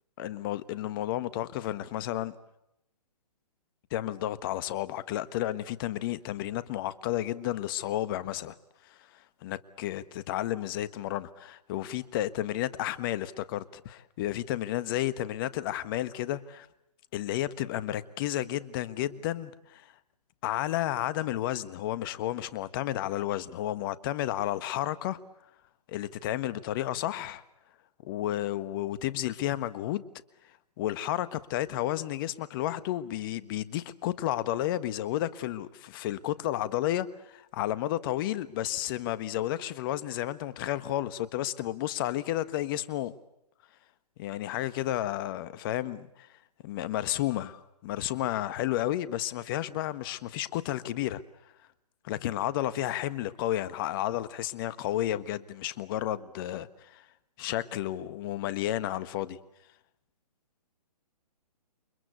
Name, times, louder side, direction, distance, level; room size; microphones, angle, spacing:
voice 1, 0.2-2.3 3.9-8.5 8.8-16.7 17.1-19.9 20.4-25.2 25.9-27.4 28.0-30.0 30.8-43.1 44.2-46.3 46.6-51.2 52.0-57.0 57.4-59.4, left 13 dB, 35° left, 1.4 m, -32 dB
29.0 x 24.0 x 8.3 m
figure-of-eight pair, 135°, 21 cm